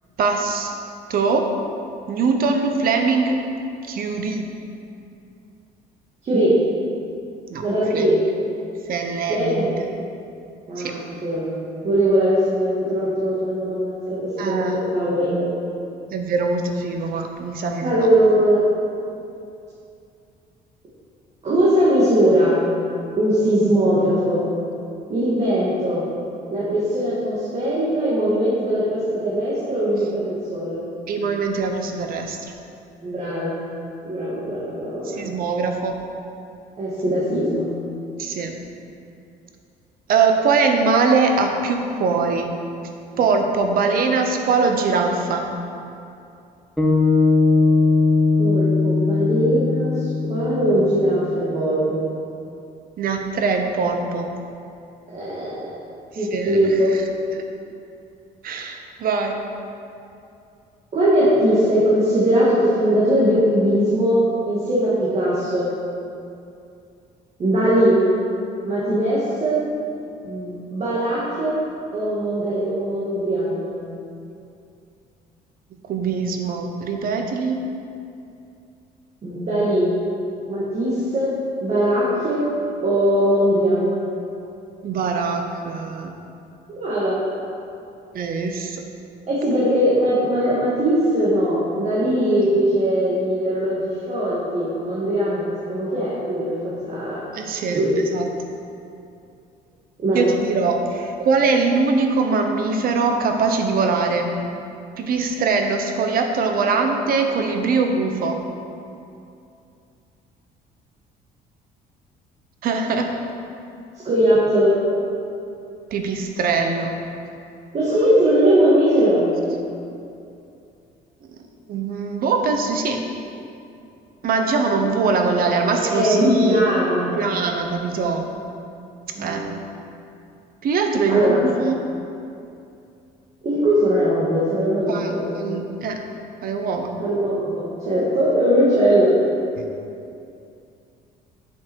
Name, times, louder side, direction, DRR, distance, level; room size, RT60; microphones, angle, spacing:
voice 1, 0.2-0.7 1.1-1.5 2.1-3.4 3.9-4.5 7.5-7.6 7.9-8.0 8.9-9.7 10.8-10.9 14.4-14.7 16.1-18.1 31.1-32.5 35.0-35.9 38.2-38.6 40.1-42.5 43.2-45.5 53.0-54.3 56.3-57.0 58.4-59.4 75.9-77.6 84.8-86.2 88.1-88.8 97.3-97.8 98.1-98.3 100.1-104.3 105.0-108.4 112.6-113.1 115.9-117.0 121.7-123.0 124.2-126.6 127.1-128.3 129.2-129.4 130.6-131.7 134.9-136.0 136.4-136.9, right 4 dB, 60° right, 4 dB, 0.9 m, -22 dB
voice 2, 6.2-6.5 7.6-8.2 9.3-9.7 10.7-11.6 11.8-15.5 17.8-18.6 21.4-22.6 23.2-24.5 25.1-26.1 26.5-30.8 33.0-33.6 34.0-35.3 36.8-37.6 48.4-52.0 55.1-55.7 56.1-57.0 60.9-65.7 67.4-68.0 68.6-69.6 70.2-71.6 71.9-73.8 79.2-79.9 80.5-81.3 81.6-82.4 82.8-84.0 86.7-87.2 89.3-97.2 97.7-97.9 100.0-100.3 114.0-114.8 117.7-119.3 125.7-127.2 129.1-129.6 131.1-131.4 133.4-135.3 137.0-139.1, equal, 40° right, -8 dB, 2.0 m, -20 dB
sound 1, 46.8-51.1, left 4 dB, ahead, 1.3 m, -19 dB
7.7 x 7.3 x 4.6 m, 2.6 s
cardioid pair, 110°, 17 cm